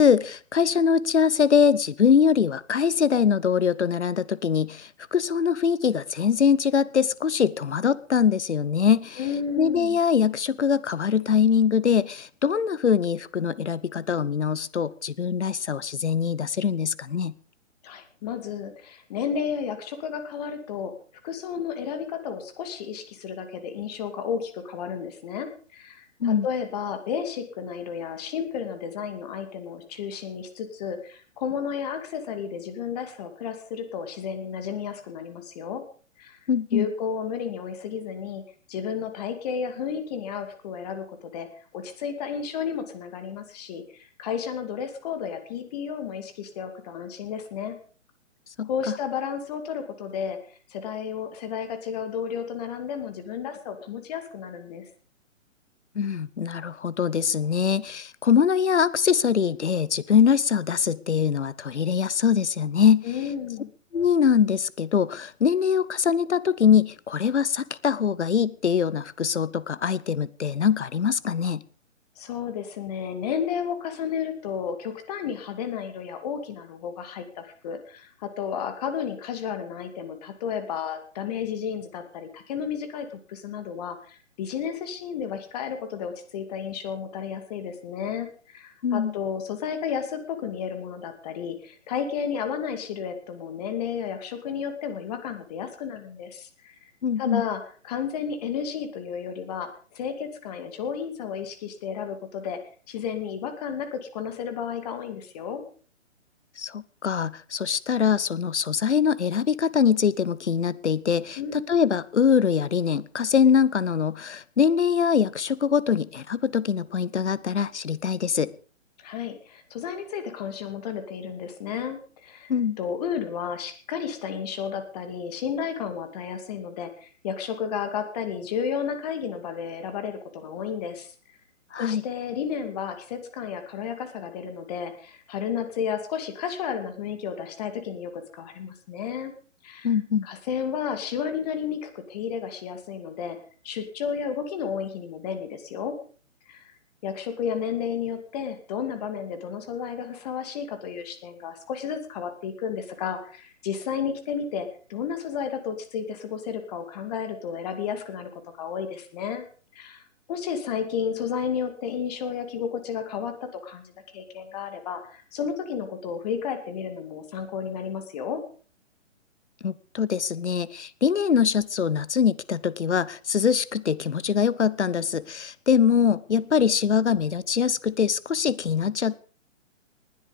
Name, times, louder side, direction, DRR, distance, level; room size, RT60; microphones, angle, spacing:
voice 1, 0.0-9.2 9.5-17.3 26.2-26.5 36.5-36.9 48.6-48.7 55.9-63.1 63.9-71.6 88.8-89.1 97.0-97.4 106.6-118.5 122.5-122.8 131.7-132.0 139.8-140.3 169.6-179.1, left 7 dB, 60° left, 20 dB, 1.0 m, -23 dB
voice 2, 9.2-10.0 17.8-20.9 21.2-35.8 36.2-36.4 36.7-38.4 38.7-47.8 48.6-50.4 50.7-54.8 63.0-63.7 72.2-96.7 97.2-102.6 102.9-105.6 111.4-111.6 119.0-122.5 122.8-131.1 131.8-139.3 139.6-139.9 140.2-143.4 143.6-146.0 146.5-146.7 147.0-158.3 158.6-159.4 159.7-160.0 160.3-168.4, left 7 dB, 30° left, 8 dB, 2.5 m, -32 dB
19.5 x 12.0 x 5.3 m, 0.42 s
figure-of-eight pair, 130°, 38 cm